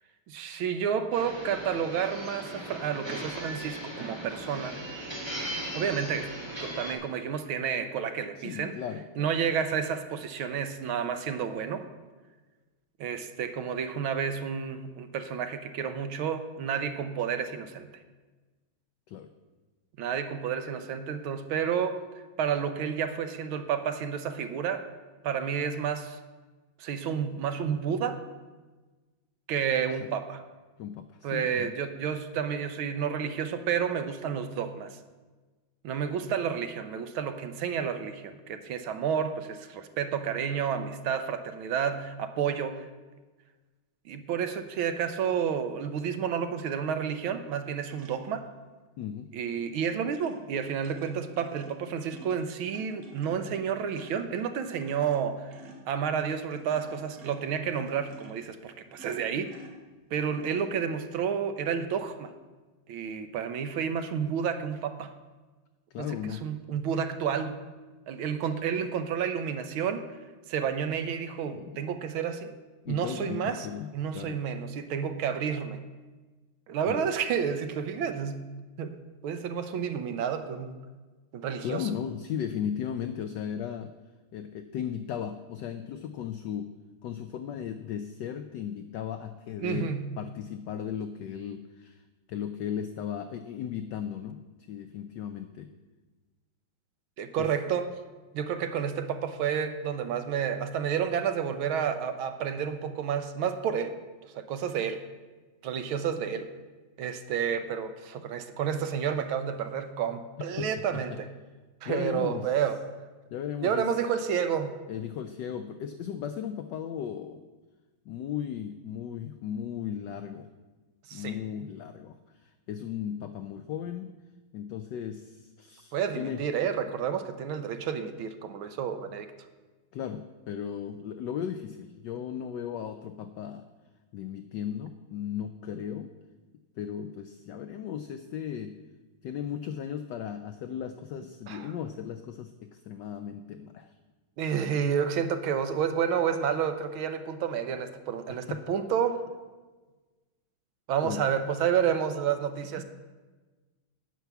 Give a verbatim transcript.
Si yo puedo catalogar más a, Fra- a lo que fue Francisco como persona, obviamente co- también como dijimos tiene cola que le Sí, pisen, claro. no llegas a esas posiciones nada más siendo bueno. Este, como dijo una vez un, un personaje que quiero mucho, nadie con poder es inocente. Claro. Nadie con poder es inocente, entonces, pero para lo que él ya fue siendo el Papa, siendo esa figura, para mí es más, se hizo un- más un Buda que un Sí. Papa. Que un papá. Sí, Pues yo, correcto. yo también yo soy no religioso, pero me gustan los dogmas. No me gusta la religión, me gusta lo que enseña la religión, que si es amor, pues es respeto, cariño, amistad, fraternidad, apoyo. Y por eso, si acaso el budismo no lo considero una religión, más bien es un dogma. Ujú. Y, y es lo mismo. Y al final de cuentas, pap- el Papa Francisco en sí no enseñó religión. Él no te enseñó a amar a Dios sobre todas las cosas. Lo tenía que nombrar, como dices, porque pues es de ahí. Pero él lo que demostró era el dogma. Y para mí fue más un Buda que un Papa. Claro, Así que es no. un, un Buda actual. Él, él encont- él encontró la iluminación, se bañó en ella y dijo, tengo que ser así. Y No todos soy tenemos que más y hacerlo, no soy claro. menos. Y tengo que abrirme. La verdad es Claro. que, si te fijas, es- puede ser más un iluminado que un, un Claro, no, religioso. sí, definitivamente, o sea, era, er- eh, te invitaba, o sea, incluso con su, con su forma de, de ser, te invitaba a Ujú. querer participar de lo que él, de lo que él estaba eh, eh, invitando, ¿no? Sí, definitivamente. Eh, Es, Correcto. Yo creo que con este papa fue donde más me, hasta me dieron ganas de volver a, a- a aprender un poco más, más por él, o sea, cosas de él, religiosas de él. Este, pero pf, con este, con este señor me acabo de perder completamente. ya Pero veo. veremos, ya Ya veremos, veremos, es, dijo el ciego. eh, dijo el ciego, pero es, es un- va a ser un papado muy, muy, muy largo, muy Sí. largo. Es un papa muy joven, entonces Puede dimitir, tiene, ¿eh? Recordemos que tiene el derecho a dimitir, como lo hizo Benedicto. claro, pero lo lo veo difícil. Yo no veo a otro papa dimitiendo, no creo, pero pues ya veremos. Este tiene muchos años para hacer las cosas bien o hacer las cosas extremadamente mal. Y yo siento que o, o es bueno o es malo, creo que ya no hay punto medio en este, pu- en este punto. Vamos a ver, pues ahí veremos las noticias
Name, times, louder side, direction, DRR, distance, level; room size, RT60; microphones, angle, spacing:
voice 1, 0.3-4.7 5.7-6.3 6.6-8.7 9.2-11.9 13.0-17.9 20.0-22.0 22.4-24.9 25.2-26.2 26.8-28.2 29.5-30.4 31.2-35.0 35.8-42.9 44.1-48.4 49.3-55.5 55.9-59.6 60.1-62.3 62.9-65.1 66.0-67.6 68.1-70.1 70.5-72.5 72.9-73.7 73.9-75.8 76.7-78.5 78.8-78.9 79.2-80.8 81.3-81.8 89.6-90.2 97.2-98.0 98.3-104.0 104.3-105.0 105.6-106.5 107.0-111.3 111.8-112.8 113.6-114.8 121.1-121.4 125.9-129.3 141.5-141.7 144.4-149.2 150.9-152.8, right 7 dB, 75° right, 9 dB, 1.5 m, -30 dB
sound 1, 1.1-6.9, right 1 dB, 15° right, 1.5 m, -38 dB
voice 2, 8.4-9.3 19.1-19.3 30.0-30.1 30.8-31.7 49.0-49.3 65.9-66.5 71.5-71.9 72.8-74.4 76.9-77.1 81.6-83.9 84.3-86.7 87.0-92.0 92.3-94.4 94.7-95.7 97.4-97.5 110.6-111.2 111.8-112.5 113.3-113.9 114.9-117.4 118.1-120.5 121.1-124.1 124.5-126.4 129.9-133.6 134.1-136.1 136.8-138.7 139.2-143.9 148.5-148.6 151.0-151.5, left 9 dB, 75° left, 9 dB, 1.0 m, -36 dB
sound 2, 47.9-48.5 49.5-49.7 50.0-61.3, right 1 dB, 55° right, 1.6 m, -52 dB
9.3 x 5.9 x 8.1 m, 1.3 s
omnidirectional pair, 2.4 m